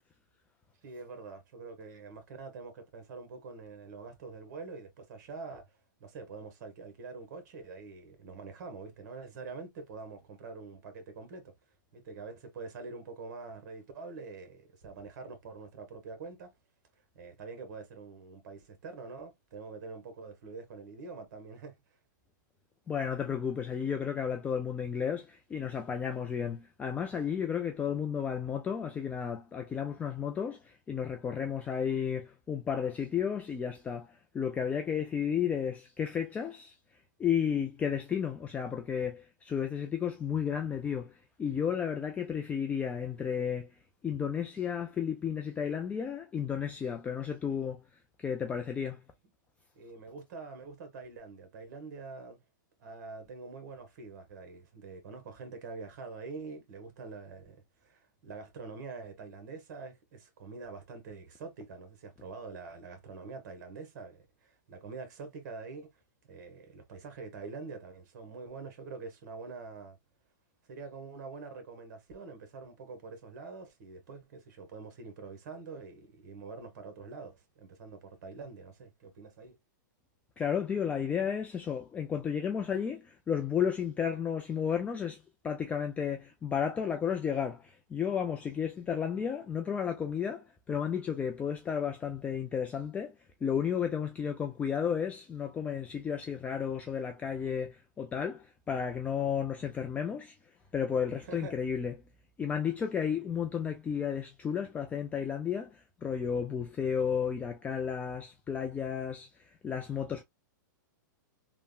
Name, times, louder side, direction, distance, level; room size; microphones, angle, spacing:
voice 1, 0.8-11.5 11.9-16.5 17.1-21.8 49.7-52.4 52.8-70.0 70.7-79.6 101.1-101.5, right 4 dB, 60° right, 1.1 m, -45 dB
voice 2, 22.9-36.8 37.2-43.7 44.0-47.8 48.2-49.0 80.4-100.4 100.7-101.9 102.4-110.2, left 7 dB, 15° left, 0.3 m, -33 dB
3.3 x 2.1 x 2.2 m
hypercardioid pair, 135°, 11 cm